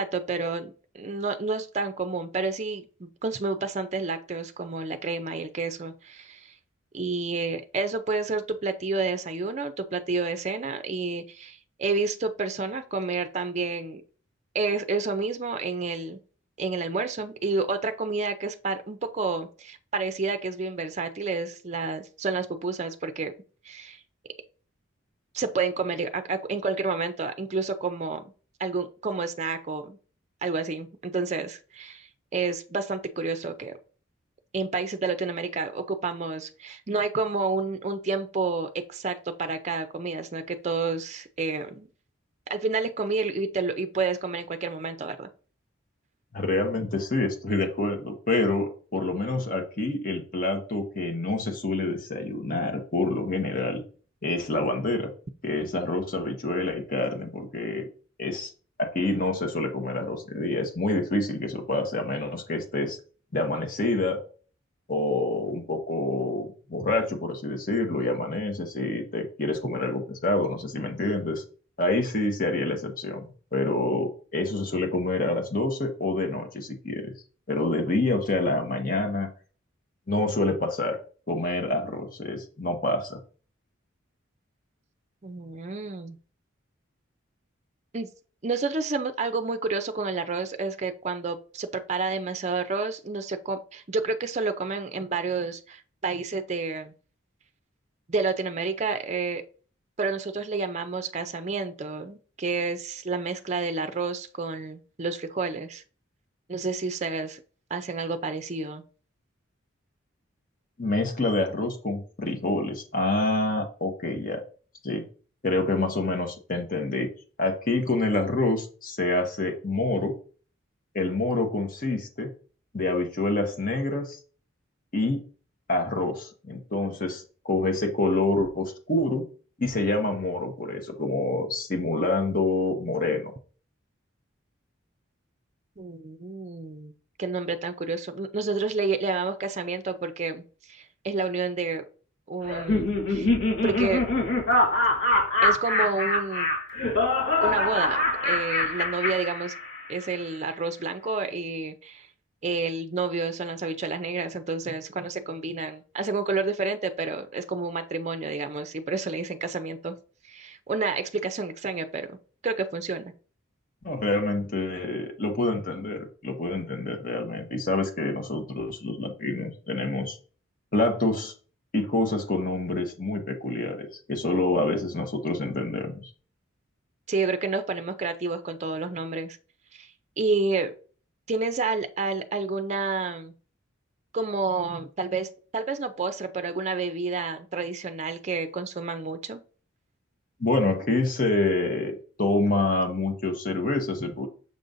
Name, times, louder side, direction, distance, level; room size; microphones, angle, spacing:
voice 1, 0.0-6.5 6.9-14.0 14.5-16.2 16.6-23.3 23.6-24.0 25.3-28.3 28.6-30.0 30.4-33.8 34.5-41.9 42.5-45.3 85.2-86.2 87.9-88.1 88.4-96.9 98.1-99.4 100.0-105.8 106.5-107.4 107.7-108.8 135.8-136.9 137.2-140.4 140.7-141.8 142.3-143.3 143.6-144.0 145.4-146.5 147.4-149.5 149.9-152.1 152.4-160.0 160.3-162.2 162.4-163.1 177.1-179.4 179.7-179.9 180.2-180.7 181.3-183.3 184.1-189.4, right 4 dB, 35° right, 0.5 m, -29 dB
voice 2, 46.3-53.8 54.2-55.1 55.4-57.8 58.2-58.5 58.8-63.0 63.3-64.2 64.9-71.4 71.8-73.2 73.5-77.1 77.5-79.3 80.1-81.0 81.3-83.2 110.8-114.4 114.8-115.0 115.4-117.1 117.4-120.1 120.9-122.3 122.7-124.2 124.9-125.2 125.7-129.2 129.6-133.3 163.8-170.2 170.7-171.3 171.7-176.1 190.4-194.3, left 2 dB, 45° left, 1.3 m, -27 dB
Laughter, 142.5-150.0, left 2 dB, 65° left, 1.9 m, -24 dB
6.8 x 5.2 x 2.6 m
head